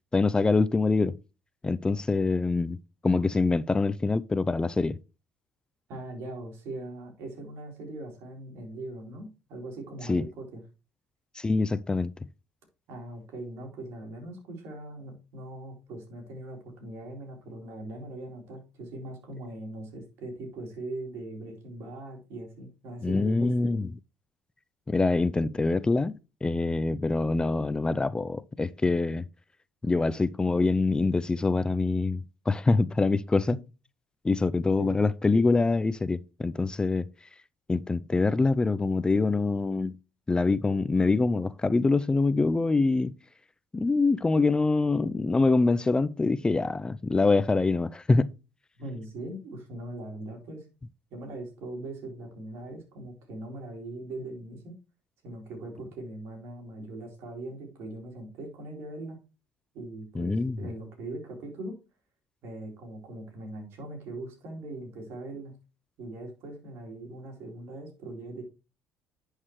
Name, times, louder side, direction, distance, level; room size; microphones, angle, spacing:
voice 1, 0.1-1.2 1.6-2.8 3.0-5.0 10.1-10.2 11.4-12.1 23.0-23.9 24.9-29.3 29.8-33.6 34.2-37.1 37.7-40.0 40.3-43.1 43.7-48.3 60.2-60.6, left 3 dB, 20° left, 0.5 m, -25 dB
voice 2, 5.9-10.6 12.9-23.7 33.5-33.6 34.8-35.0 48.8-50.7 51.1-54.7 55.2-59.2 59.7-61.8 62.4-65.5 66.0-68.4, right 2 dB, 70° right, 4.1 m, -40 dB
11.0 x 6.5 x 3.1 m
supercardioid pair, 75°, 4 cm